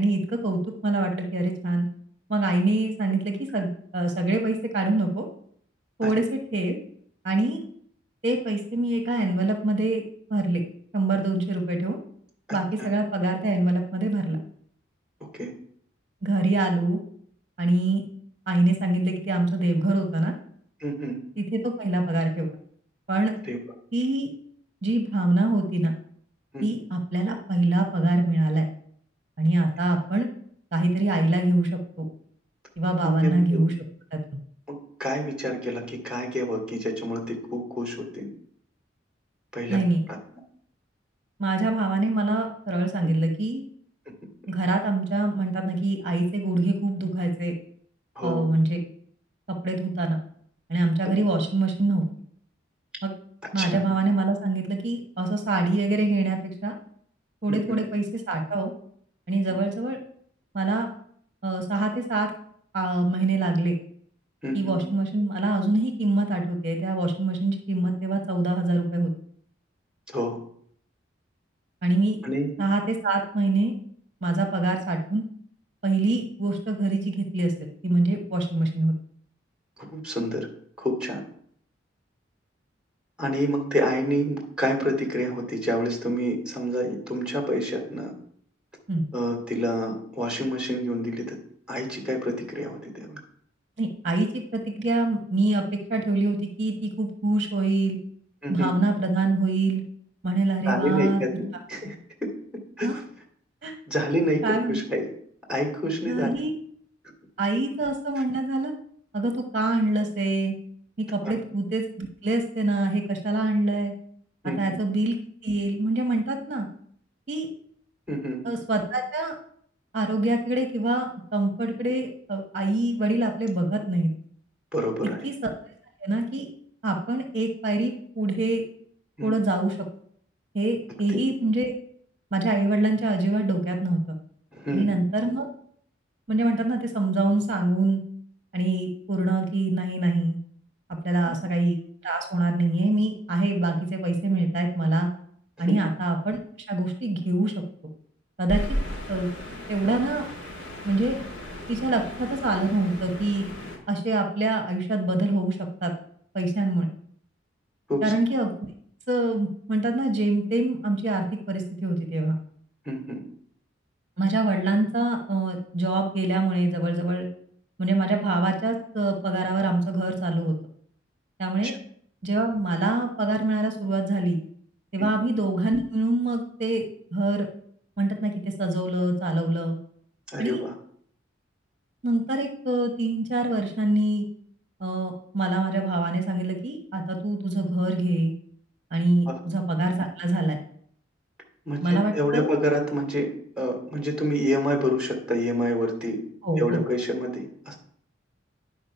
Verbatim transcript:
आणि इतकं कौतुक मला वाटलं, की अरे छान. मग आईने सांगितलं, की "सग अ, सगळे पैसे काढू नको. अच्छा. थोडेसे ठेव आणि ते पैसे मी एका एन्व्हलपमध्ये भरले. शंभर दोनशे रुपये ठेवून. बाकी अच्छा. सगळा पगार त्या एन्व्हलपमध्ये भरला." ओके. घरी आलो आणि आईने सांगितलं, की ते आमचं देवघर होतं ना, हं, हं. तिथे तो पहिला पगार ठेवला. पण अरे वाह! ती जी भावना होती ना, हं, की हं. आपल्याला पहिला पगार मिळालाय आणि आता आपण काहीतरी आईला घेऊ शकतो किंवा मग बाबांना नेमकं घेऊ शकतो त्यातून. मग काय विचार केला, की काय घ्यावं, की ज्याच्यामुळे ते खूप खुश होतील पहिल्या नाही, नाही. पगारात? माझ्या भावाने मला सरळ सांगितलं, की हं, हं, हं. घरात आमच्या म्हणतात ना, की आईचे गुडघे खूप दुखायचे. अ, हो. म्हणजे कपडे धुताना आणि आमच्या घरी वॉशिंग मशीन नव्हती. मग अच्छा. माझ्या भावाने मला सांगितलं, की असं साडी वगैरे घेण्यापेक्षा हं, हं. थोडे-थोडे पैसे साठव आणि जवळ-जवळ मला अ, सहा ते सात अ, महिने लागले. हं, ती हं. वॉशिंग मशीन मला अजूनही किंमत आठवतेय. त्या वॉशिंग मशीनची किंमत तेव्हा चौदा हजार रुपये होती. हो. आणि मी आणि सहा ते सात महिने माझा पगार साठवून पहिली गोष्ट घरी जी घेतली असेल, ती म्हणजे वॉशिंग मशीन होती. खूप सुंदर, खूप छान. आणि मग ते आईनी काय प्रतिक्रिया होती ज्यावेळेस तुम्ही समजा तुमच्या पैशातनं हं. अ, तिला वॉशिंग मशीन घेऊन दिली, तर आईची काय प्रतिक्रिया होती त्यावेळी? नाही, आईची प्रतिक्रिया मी अपेक्षा ठेवली होती, की ती खूप खुश होईल, हं, हं. भावनाप्रधान होईल, म्हणेल, "अरे झाली नाही वाह! का ती? किती" हां, झाली नाही का काय म्हण खुश आई? आई खुश नाही झाली? नाही, आईचं असं म्हणणं झालं, "अगं तू का आणलंस हे? मी कपडे हां. धुतेच धुतले असते ना, हे कशाला आणलंय? हं, आता हं. ह्याचं बिल किती येईल?" म्हणजे म्हणतात ना, की हं, हं. अ, स्वतःच्या आरोग्याकडे किंवा कम्फर्टकडे अ, आई-वडील आपले बघत नाहीत. बरोबर आहे. इतकी सवय झाली ना, की आपण एक पायरी पुढे हं. थोडं जाऊ शकतो. हे अगदी. हेही म्हणजे माझ्या आई-वडिलांच्या अजिबात डोक्यात नव्हतं. आणि हं. नंतर मग म्हणजे म्हणतात ना, ते समजावून सांगून आणि पूर्ण की नाही, नाही, आपल्याला असा काही त्रास होणार नाहीये. मी आहे, बाकीचे पैसे मिळतायत मला आणि आता आपण अशा गोष्टी घेऊ शकतो. कदाचित अ, तेवढं ना म्हणजे तिच्या लक्षातच आलं नव्हतं, की असे आपल्या आयुष्यात बदल होऊ शकतात पैशांमुळे. खूप कारण की सुंदर. अगदीच अ, म्हणतात ना, जेमतेम आमची आर्थिक परिस्थिती होती तेव्हा. हं, हं. माझ्या वडिलांचा अ, जॉब गेल्यामुळे जवळ-जवळ म्हणजे माझ्या भावाच्याच अ, पगारावर आमचं घर चालू होतं. त्यामुळे अच्छा. जेव्हा मला पगार मिळायला सुरुवात झाली, हं, तेव्हा आम्ही दोघांनी मिळून मग ते घर म्हणतात ना, की ते सजवलं, चालवलं अरे आणि वाह! नंतर एक अ, तीन चार वर्षांनी अ, मला माझ्या भावाने सांगितलं, की "आता तू तुझं घर घे आणि मग तुझा पगार चांगला झालाय." म्हणजे मला एवढ्या वाटतं पगारात म्हणजे अ, म्हणजे तुम्ही ई-एम-आय भरू शकता ई-एम-आयवरती हो, एवढ्या हो. पैशामध्ये असं.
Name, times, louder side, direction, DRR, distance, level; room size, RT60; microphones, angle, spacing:
voice 1, 0.0-1.9 2.3-5.3 6.0-6.8 7.2-7.6 8.2-10.0 10.3-10.6 10.9-12.0 12.5-14.4 16.2-17.0 17.6-18.0 18.5-20.3 21.4-22.5 23.1-23.3 23.9-24.3 24.8-25.9 26.6-28.7 29.4-30.3 30.7-32.1 32.8-33.7 34.1-34.2 39.7-40.0 41.4-43.6 44.5-47.6 48.2-48.8 49.6-50.2 50.7-52.1 53.0-53.1 53.5-56.7 57.4-58.7 59.3-60.0 60.5-60.9 61.4-62.3 62.7-63.8 64.5-69.1 71.8-72.2 72.6-73.7 74.2-75.2 75.8-78.9 88.9-89.0 93.8-95.6 95.9-98.0 98.5-99.8 100.2-101.2 102.8-103.0 103.6-103.7 104.4-104.8 106.1-106.5 107.4-108.7 109.1-110.5 111.0-113.9 114.4-115.2 115.4-116.7 117.3-117.5 118.4-119.3 119.9-124.1 125.2-125.3 126.0-126.5 126.8-128.6 129.2-129.8 130.5-131.7 132.3-134.2 134.7-135.4 136.3-138.0 138.5-140.4 141.0-145.1 145.6-146.4 146.7-147.5 148.4-148.6 149.1-149.3 149.7-150.3 150.8-151.2 151.7-153.5 153.9-155.9 156.3-156.9 158.0-158.5 159.1-162.4 164.2-167.3 167.8-170.5 171.4-171.7 172.2-174.4 174.9-176.8 177.1-177.5 178.0-178.3 178.6-179.8 180.4-180.6 182.0-184.2 184.8-188.3 188.9-190.6 191.8-192.5 196.4-196.8, right 2 dB, 40° right, 4 dB, 1.1 m, -25 dB
voice 2, 20.8-21.2 23.5-23.6 26.5-26.7 33.0-33.6 34.7-38.3 39.5-39.8 48.2-48.4 53.5-53.8 57.5-57.8 64.4-64.8 70.1-70.4 72.2-72.5 79.8-80.5 80.8-81.2 83.2-88.1 89.1-91.4 91.7-93.2 98.4-98.7 100.7-101.9 102.8-102.9 103.9-105.1 105.5-106.3 111.2-111.4 114.4-114.8 118.1-118.4 124.7-125.2 129.2-129.3 131.1-131.2 134.5-134.9 141.2-141.3 145.6-145.7 157.9-158.1 162.9-163.2 171.6-171.7 175.0-175.1 180.3-180.7 189.3-189.4 191.7-193.3 193.6-196.2 196.6-197.7, equal, 5° right, 1 dB, 2.5 m, -28 dB
sound 1, 148.5-153.8, equal, 75° left, 2.4 m, -35 dB
10.5 x 4.9 x 5.7 m, 0.63 s
head